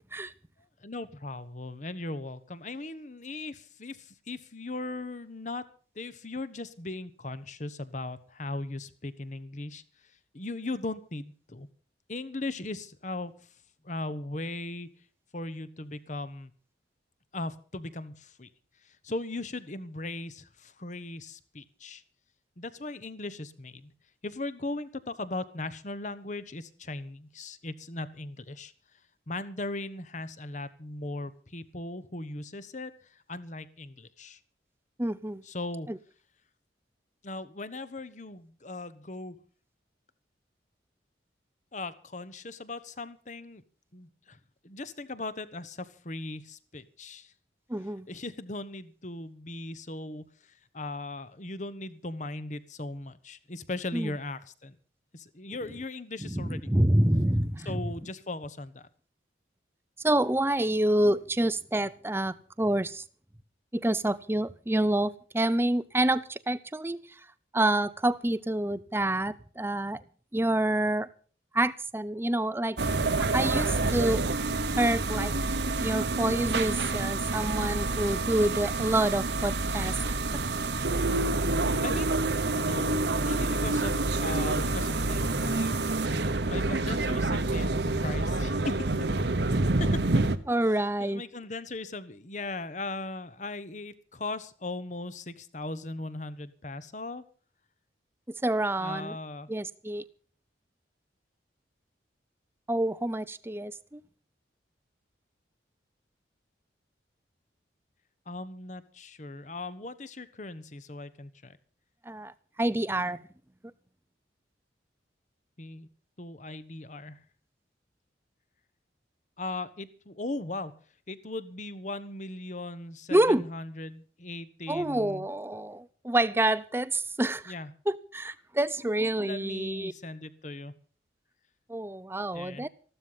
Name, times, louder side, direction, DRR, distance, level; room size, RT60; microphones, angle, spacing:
voice 1, 0.8-5.6 5.9-9.8 10.3-11.7 12.1-13.3 13.8-14.9 15.3-16.5 17.3-18.5 18.8-22.0 22.6-23.9 24.2-28.7 29.3-34.4 35.4-35.9 37.2-39.4 41.7-43.6 43.9-44.4 44.6-47.3 48.1-54.8 55.1-56.7 57.6-58.9 81.8-85.7 86.1-87.7 88.0-88.8 89.5-89.9 91.0-97.2 98.8-99.5 108.3-111.6 115.6-115.9 116.2-117.2 119.4-120.7 121.1-125.3 127.5-127.7 129.2-130.7 132.3-132.7, left 2 dB, 40° left, 14 dB, 1.1 m, -38 dB
voice 2, 35.0-35.4 35.9-36.0 47.7-48.1 53.9-54.1 56.2-57.9 60.0-63.0 63.7-67.0 67.5-70.0 70.3-71.1 71.5-72.8 73.3-74.2 74.8-75.3 75.8-80.4 80.7-80.9 90.5-91.2 98.4-99.2 99.5-100.0 102.7-104.0 112.1-112.3 112.6-113.2 123.1-123.5 124.7-127.5 127.9-129.9 131.7-132.7, right 1 dB, 10° right, 16 dB, 0.6 m, -27 dB
sound 1, 72.8-90.4, right 2 dB, 65° right, 1.1 m, -28 dB
14.5 x 12.5 x 5.7 m, 0.42 s
head